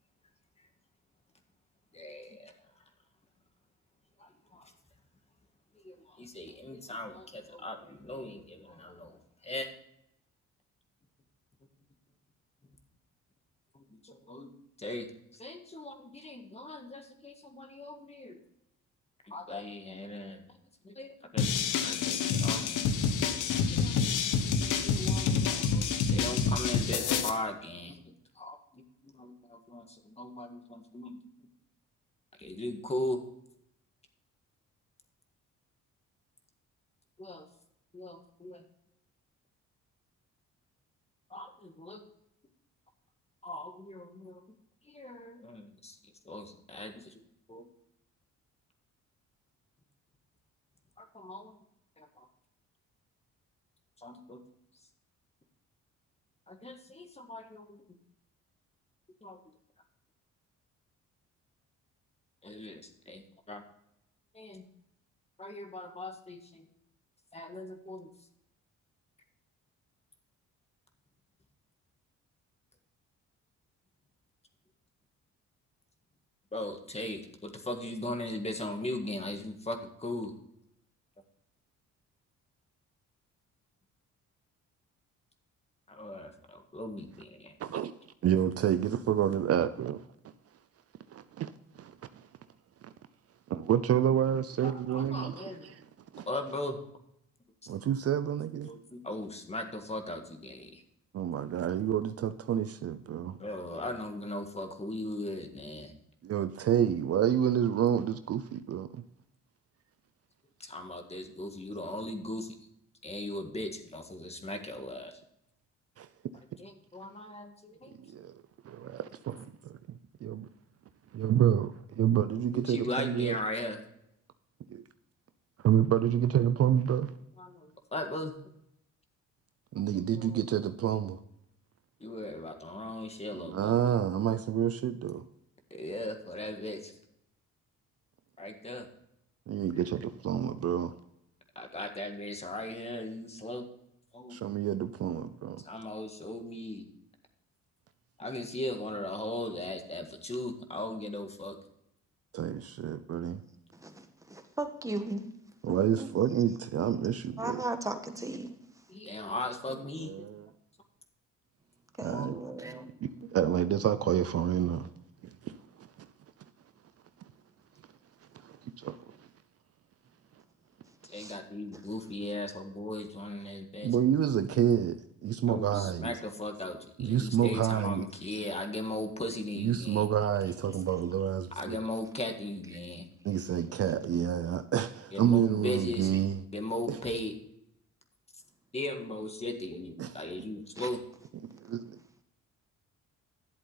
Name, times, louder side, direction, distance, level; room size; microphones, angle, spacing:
voice 1, 1.9-2.5 4.2-4.7 5.8-9.7 13.7-14.5 14.8-15.1 15.3-18.4 19.2-20.5 20.8-21.5 21.8-22.7 23.7-23.9 24.4-28.0 28.4-31.2 32.4-33.2 37.2-37.5 37.9-38.6 41.3-42.0 43.4-44.4 44.9-46.0 46.3-47.1 47.5-47.6 51.0-51.6 52.0-52.3 54.0-54.4 56.5-57.8 59.2-59.4 62.4-63.6 64.3-64.6 65.4-66.7 67.3-68.1 76.5-80.3 85.9-87.6 88.6-88.7 94.6-95.7 96.3-96.8 98.5-100.8 103.4-105.9 110.6-112.5 113.0-115.1 116.6-118.0 122.5-123.8 127.4-128.3 130.1-130.4 132.0-133.8 135.7-137.0 138.4-138.9 141.6-143.7 144.1-144.4 145.6-146.9 148.2-151.6 158.9-160.3 162.1-162.3 162.7-162.8 163.1-163.5 171.1-174.0 175.5-180.1 181.6-183.1 185.1-186.1 186.5-187.3 188.7-191.0, left 1 dB, 20° left, 1.7 m, -38 dB
sound 1, 21.4-27.3, left 6 dB, 85° left, 1.1 m, -28 dB
voice 2, 87.6-87.9 88.2-90.0 91.1-91.5 91.8-92.2 93.5-95.8 96.1-96.3 97.7-98.7 101.1-103.4 106.2-109.0 116.0-116.1 118.0-118.3 118.6-119.8 120.2-120.5 121.1-123.4 124.7-124.8 125.6-127.1 129.7-131.2 133.3-135.2 139.5-140.9 142.0-142.1 144.3-145.6 152.3-153.4 155.6-157.6 160.0-160.5 162.0-162.3 163.0-164.9 165.4-165.9 168.4-169.0 173.8-176.1 177.0-178.1 179.6-181.8 183.2-186.4 186.9-187.0 190.0-190.1 191.5-191.8, right 10 dB, 55° right, 0.6 m, -29 dB
voice 3, 153.7-155.3 155.7-156.1 157.4-158.8 162.0-162.9 170.9-171.4 171.7-171.8 175.7-175.8 190.7-190.9 191.7-191.8, right 2 dB, 10° right, 1.5 m, -38 dB
11.5 x 7.8 x 4.0 m
cardioid pair, 90°, 30 cm